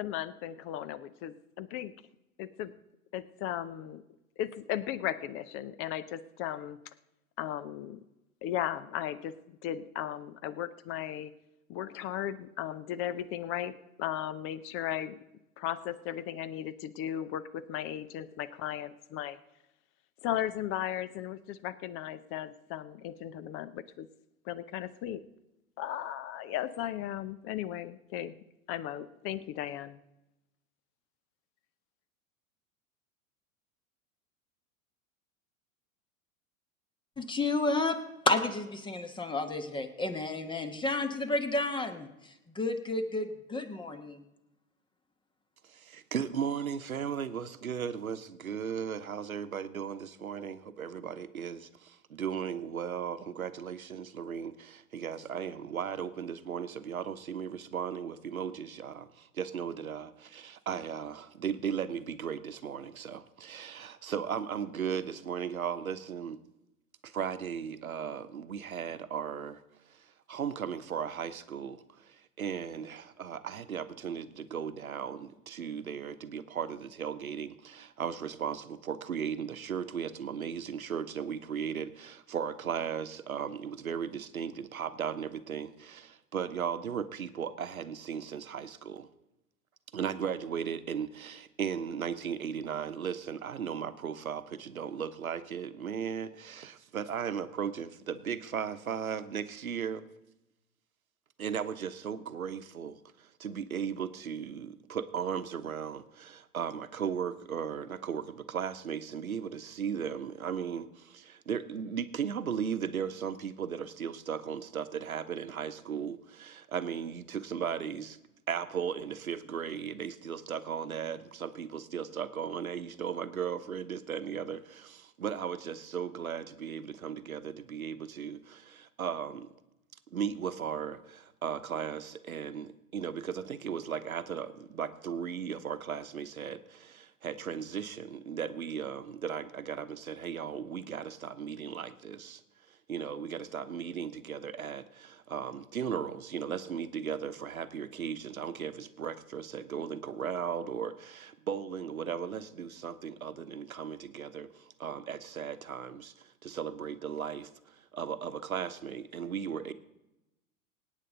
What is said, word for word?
a month in Kelowna, which is a big, it's a, it's, um, it's a big recognition. And I just, um, um, yeah, I just did, um, I worked my, worked hard, um, did everything right, um, made sure I processed everything I needed to do, worked with my agents, my clients, my sellers and buyers, and was just recognized as um, Agent of the Month, which was really kind of sweet. Ah, yes, I am. Anyway, okay, I'm out. Thank you, Diane. Lift you up. I could just be singing this song all day today. Amen, amen. Shine to the break of dawn. Good, good, good, good morning. Good morning, family. What's good? What's good? How's everybody doing this morning? Hope everybody is doing well. Congratulations, Lorene. Hey, guys, I am wide open this morning, so if y'all don't see me responding with emojis, y'all just know that uh, I uh, they, they let me be great this morning. So, so I'm, I'm good this morning, y'all. Listen, Friday, uh, we had our homecoming for our high school. And uh, I had the opportunity to go down to there to be a part of the tailgating. I was responsible for creating the shirts. We had some amazing shirts that we created for our class. Um, it was very distinct and popped out and everything. But y'all, there were people I hadn't seen since high school. And I graduated in in nineteen eighty-nine. Listen, I know my profile picture don't look like it, man. But I am approaching the big five five next year. And I was just so grateful to be able to put arms around uh, my coworker, or not coworkers, but classmates, and be able to see them. I mean, there. Can y'all believe that there are some people that are still stuck on stuff that happened in high school? I mean, you took somebody's apple in the fifth grade, and they still stuck on that. Some people still stuck on, hey, you stole my girlfriend, this, that, and the other. But I was just so glad to be able to come together, to be able to um, meet with our Uh, class, and you know, because I think it was like after the, like three of our classmates had had transitioned that we um, that I, I got up and said, hey y'all, we got to stop meeting like this. You know, we got to stop meeting together at um, funerals. You know, let's meet together for happier occasions. I don't care if it's breakfast at Golden Corral or bowling or whatever. Let's do something other than coming together um, at sad times to celebrate the life of a, of a classmate. And we were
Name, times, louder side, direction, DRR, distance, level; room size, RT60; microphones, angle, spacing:
voice 1, 0.0-2.0 2.4-2.7 3.1-4.0 4.4-6.8 7.4-8.0 8.4-11.3 11.7-15.2 15.6-19.4 20.2-24.1 24.4-25.2 25.8-30.0, left 11 dB, 30° left, 15 dB, 0.7 m, -36 dB
voice 2, 37.2-38.0 38.2-42.1 42.5-44.2, left 2 dB, 10° left, 9 dB, 1.3 m, -31 dB
voice 3, 45.6-66.4 67.0-69.6 69.9-89.1 89.9-100.1 101.4-118.2 118.5-129.5 130.1-142.4 142.7-159.7, right 7 dB, 75° right, 12 dB, 1.0 m, -36 dB
24.0 x 9.3 x 3.8 m, 0.93 s
figure-of-eight pair, 90°, 42 cm